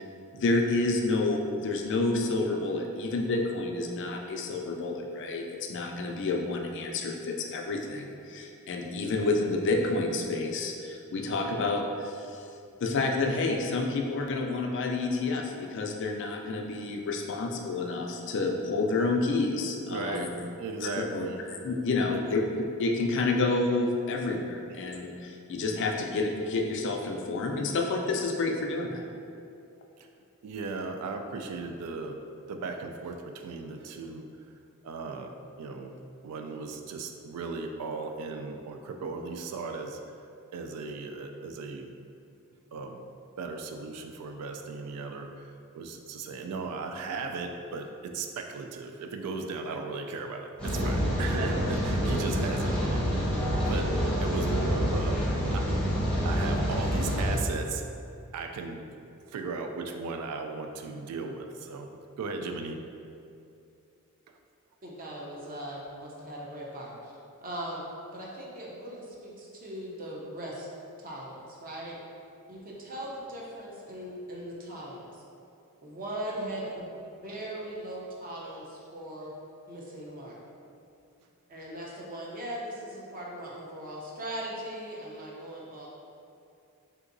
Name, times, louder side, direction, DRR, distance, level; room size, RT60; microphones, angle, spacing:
voice 1, 0.3-12.4 12.8-20.3 20.8-22.4 22.8-29.1, left 3 dB, 55° left, 1 dB, 0.3 m, -29 dB
voice 2, 19.9-20.3 20.6-21.4 30.4-32.2 32.5-34.3 34.8-35.3 35.6-35.9 36.2-40.0 40.5-41.9 42.7-43.0 43.4-53.3 53.7-55.7 56.2-57.8 58.3-58.8 59.3-61.9 62.2-62.8, right 4 dB, 90° right, 5 dB, 0.3 m, -36 dB
Rain, 50.6-57.4, equal, 5° left, 0.6 m, -27 dB
voice 3, 51.4-51.7 53.4-54.5 64.8-67.1 67.4-67.8 68.1-70.7 71.0-72.0 72.5-75.2 75.8-79.3 79.7-80.4 81.5-85.9, right 1 dB, 40° right, -4 dB, 0.6 m, -39 dB
3.4 x 2.8 x 2.5 m, 2.5 s
head